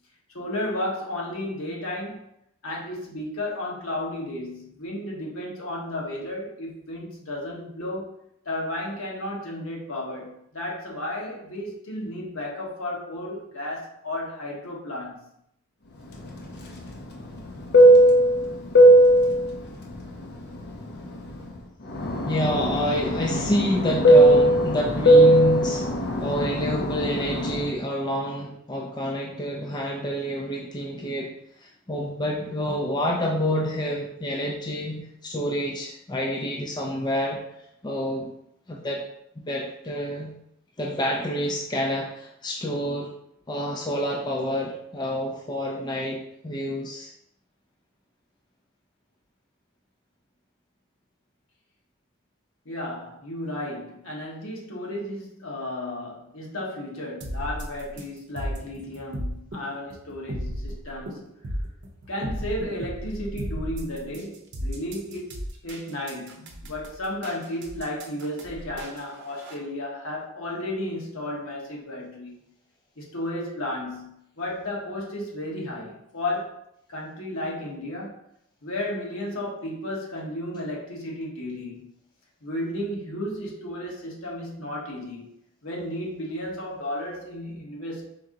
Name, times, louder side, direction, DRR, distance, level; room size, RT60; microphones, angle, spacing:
voice 1, 0.3-2.2 2.6-8.1 8.4-15.2 52.6-61.2 62.1-72.5 73.0-76.6 76.9-78.2 78.6-81.9 82.4-85.3 85.6-88.0, left 1 dB, 75° left, -3 dB, 1.3 m, -33 dB
Fixed-wing aircraft airplane, 16.1-21.5 21.8-27.7, right 1 dB, 50° left, 0.7 m, -18 dB
voice 2, 22.2-25.9 26.2-31.3 31.6-37.4 37.8-38.3 38.7-39.1 39.4-40.3 40.8-43.1 43.5-47.1, equal, 20° left, 0 dB, 0.4 m, -28 dB
sound 1, 57.2-69.5, equal, 55° right, 0.7 m, -35 dB
4.5 x 2.8 x 3.7 m, 0.74 s
head